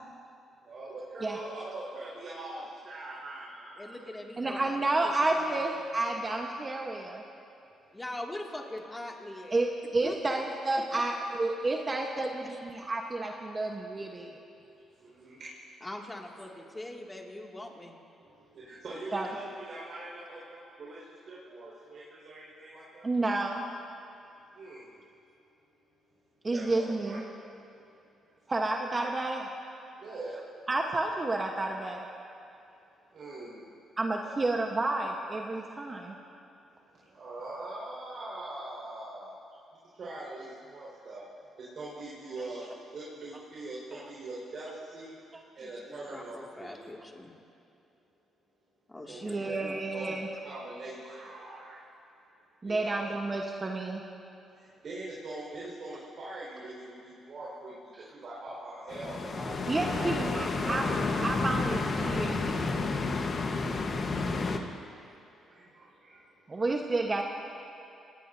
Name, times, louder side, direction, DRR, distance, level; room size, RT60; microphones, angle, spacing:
voice 1, 0.7-3.9 18.3-21.0 21.3-23.0 24.5-24.9 26.5-27.2 30.0-30.4 33.1-33.6 37.1-39.3 40.0-41.2 41.6-42.7 42.9-45.1 45.6-46.8 49.1-49.6 49.9-50.1 50.4-51.8 52.6-53.1 54.8-57.7 58.1-59.5 59.9-60.2 60.6-61.0 64.3-64.5 65.5-66.2, right 2 dB, 55° right, -7 dB, 5.0 m, -42 dB
voice 2, 3.8-5.1 5.4-5.6 7.9-9.6 10.0-10.4 12.2-12.3 15.8-17.9 45.6-47.3 48.9-49.8, left 1 dB, 15° left, 0 dB, 2.4 m, -42 dB
voice 3, 4.4-7.2 9.5-14.4 19.1-19.3 23.0-23.7 26.4-27.2 28.5-29.5 30.7-32.1 34.0-36.2 42.4-42.7 43.9-44.1 45.3-45.4 49.2-50.3 52.6-54.0 57.9-58.1 59.7-60.9 61.2-62.8 66.5-67.2, right 2 dB, 25° right, 1 dB, 1.2 m, -31 dB
sound 1, 58.9-64.6, left 3 dB, 45° left, 1.3 m, -31 dB
25.5 x 20.5 x 2.8 m, 2.6 s
cardioid pair, 90°, 0 cm